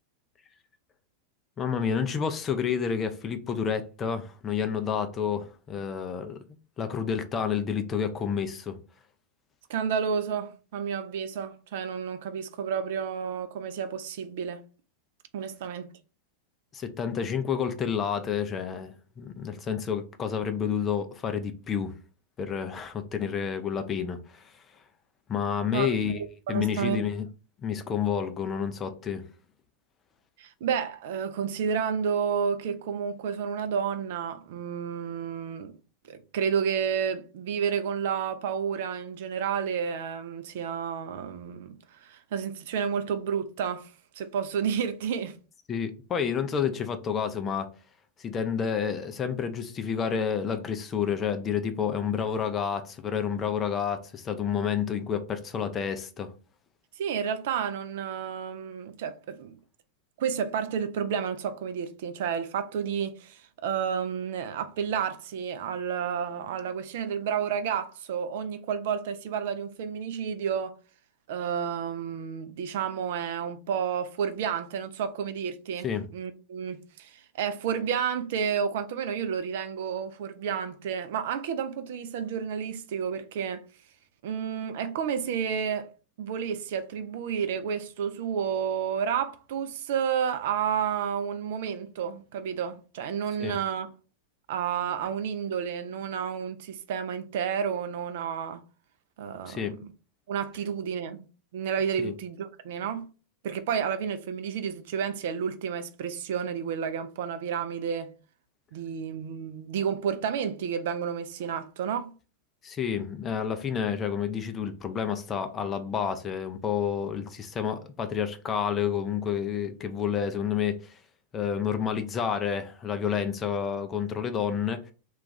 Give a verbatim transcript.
Mamma mia, non ci posso credere che a Filippo Turetta non gli hanno dato eh, la crudeltà nel delitto che ha commesso. Scandaloso, a mio avviso, cioè non, non capisco proprio come sia possibile, onestamente. settantacinque coltellate, cioè, nel senso che cosa avrebbe dovuto fare di più per eh, ottenere quella pena. Ma a me No, i femminicidi onestamente. mi, mi sconvolgono, non so te. Beh, eh, considerando che comunque sono una donna, mh, credo che vivere con la paura in generale, ehm, sia mm, una sensazione molto brutta, se posso dirti. Sì, poi non so se ci hai fatto caso, ma si tende sempre a giustificare l'aggressore, cioè a dire tipo è un bravo ragazzo, però era un bravo ragazzo, è stato un momento in cui ha perso la testa. Sì, in realtà non... ehm, cioè, p- questo è parte del problema, non so come dirti, cioè il fatto di ehm, appellarsi al- alla questione del bravo ragazzo ogni qualvolta che si parla di un femminicidio, ehm, diciamo, è un po' fuorviante, non so come Sì, dirti. Mm, mm, È fuorviante, o quantomeno io lo ritengo fuorviante, ma anche da un punto di vista giornalistico, perché mm, è come se volessi attribuire questo suo raptus a un momento, capito? Cioè non sì. a, a un'indole, non a un sistema intero, non a Sì, ehm, un'attitudine nella vita di tutti sì, i giorni, no? Perché poi alla fine il femminicidio, se ci pensi, è l'ultima espressione di quella che è un po' una piramide di, di comportamenti che vengono messi in atto, no? sì, eh, alla fine, cioè, come dici tu, il problema sta alla base, è un po' il sistema patriarcale comunque che, che vuole, secondo me, eh, normalizzare la violenza contro le donne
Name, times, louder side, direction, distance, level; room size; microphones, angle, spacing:
voice 1, 1.6-6.4 6.8-8.8 16.7-21.9 22.4-24.5 25.3-27.3 27.6-29.2 45.7-47.7 48.2-56.3 75.8-76.1 93.4-93.5 99.5-99.8 102.0-102.1 112.6-121.0 121.3-124.8, left 7 dB, 25° left, 0.4 m, -29 dB
voice 2, 9.7-14.6 15.3-15.9 25.7-27.1 30.4-35.7 36.0-43.9 44.2-45.4 57.0-59.5 60.2-70.8 71.3-75.9 76.1-83.6 84.2-85.9 86.2-93.9 94.5-98.6 99.2-99.9 100.3-101.2 101.5-103.1 103.4-108.1 108.7-112.1, right 7 dB, 55° right, 0.4 m, -31 dB
2.3 x 2.3 x 3.9 m
figure-of-eight pair, 90°, 0 cm